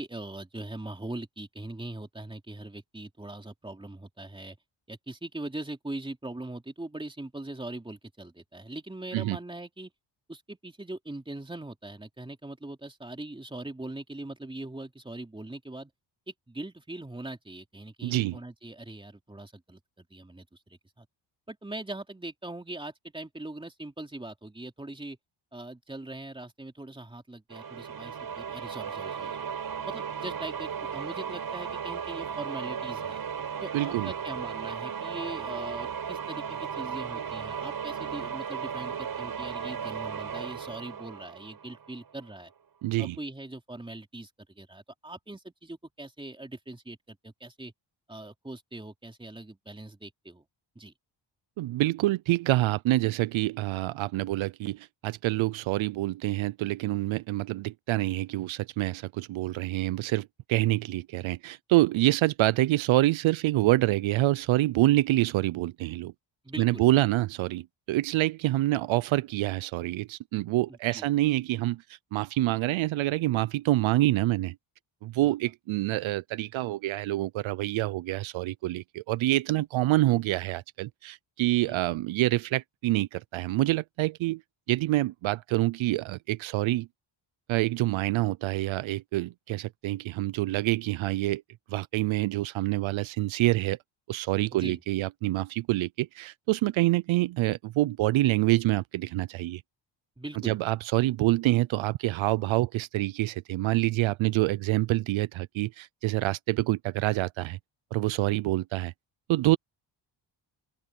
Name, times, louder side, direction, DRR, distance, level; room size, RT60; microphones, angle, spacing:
voice 1, 0.0-4.6 4.9-9.9 10.3-15.9 16.3-21.1 21.5-25.2 25.5-29.5 29.9-33.2 33.6-42.5 43.0-47.7 48.1-50.4 50.7-50.9 66.4-66.9 70.7-71.1 75.2-75.3 81.6-82.0 94.5-94.8 100.2-100.6, right 2 dB, 10° right, 3.1 m, -41 dB
voice 2, 18.0-18.3 33.7-34.1 42.8-43.2 51.6-66.1 66.6-74.6 75.0-84.4 84.7-86.9 87.5-91.4 91.7-93.8 94.1-99.6 100.4-107.6 107.9-108.9 109.3-109.6, right 17 dB, 80° right, 0.6 m, -26 dB
sound 1, 27.5-42.1, right 7 dB, 50° right, 6.7 m, -36 dB
open air
wide cardioid pair, 135°, 46 cm